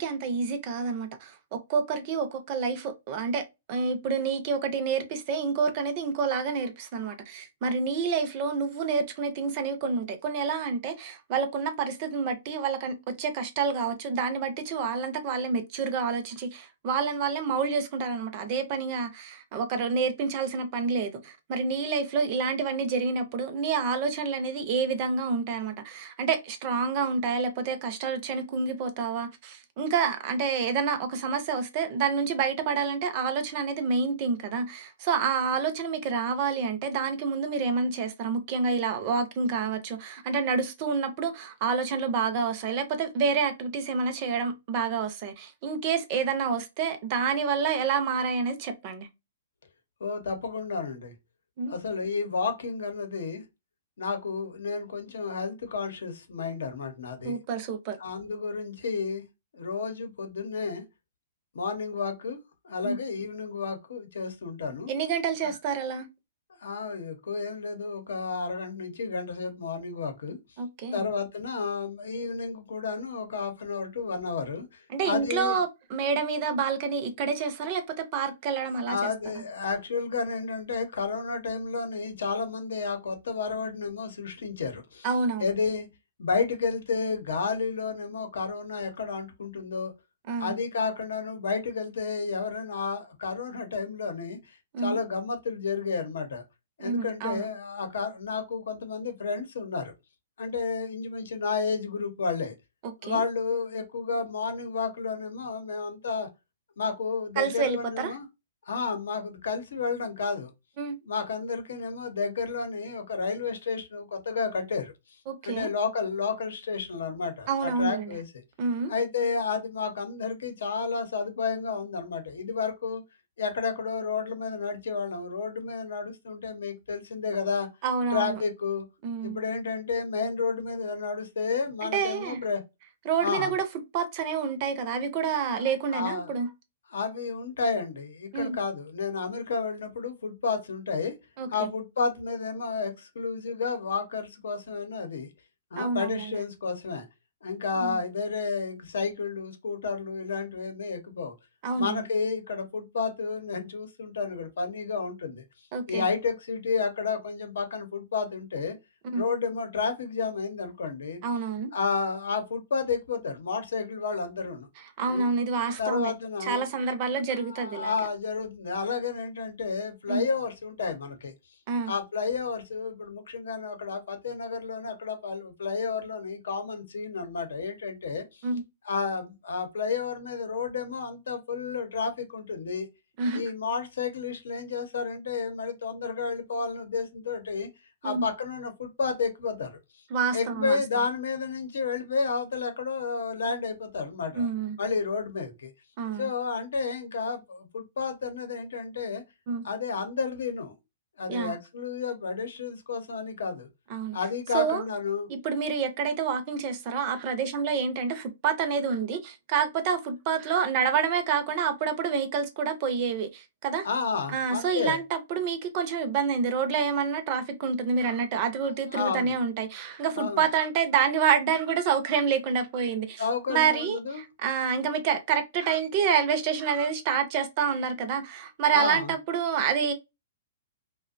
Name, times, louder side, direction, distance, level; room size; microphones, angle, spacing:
voice 1, 0.0-49.1 51.6-51.8 57.2-58.0 62.8-63.0 64.9-66.1 70.6-71.0 74.9-79.1 85.0-85.5 90.3-90.5 94.7-95.0 96.8-97.4 102.8-103.2 107.4-108.2 110.8-111.0 115.3-115.7 117.5-118.2 118.6-118.9 127.8-128.4 129.0-129.4 131.8-132.4 133.0-133.7 133.9-136.5 138.3-138.6 141.4-141.5 145.8-146.4 147.8-148.0 151.6-152.0 155.7-156.0 159.0-159.3 161.2-161.7 165.0-166.1 166.4-167.9 170.1-170.3 171.7-171.9 178.4-178.6 183.2-183.4 188.0-188.2 190.1-190.8 194.3-194.8 196.0-196.3 199.5-199.7 201.3-201.5 203.9-204.2 204.5-204.8 205.3-213.9 214.3-229.9, right 6 dB, 35° right, 0.5 m, -28 dB
voice 2, 50.0-51.1 51.7-53.4 54.0-57.4 58.0-59.2 59.5-60.8 61.5-62.4 62.6-64.9 65.4-65.5 66.6-70.4 70.9-74.7 75.0-75.6 78.9-85.1 85.4-85.9 86.2-89.9 90.4-94.4 94.8-96.4 96.8-99.9 100.4-102.5 103.0-106.3 106.8-108.3 108.7-110.5 111.0-114.9 115.4-118.3 118.9-123.0 123.4-127.7 128.1-128.8 129.2-132.6 133.2-133.5 135.9-136.3 136.9-141.1 141.5-145.3 145.7-147.1 147.4-151.4 151.8-155.4 155.9-158.7 159.1-161.2 161.7-164.7 165.1-165.3 165.8-166.7 167.4-171.3 171.9-178.5 178.8-182.9 183.3-187.7 188.0-189.8 190.3-194.5 194.8-195.7 196.2-199.2 199.6-200.7 201.2-203.7 204.1-205.3 213.8-215.0 218.9-219.4 220.2-220.4 223.2-224.2 228.7-229.1, left 5 dB, 85° left, 0.7 m, -31 dB
2.5 x 2.1 x 2.4 m
hypercardioid pair, 160°, 0 cm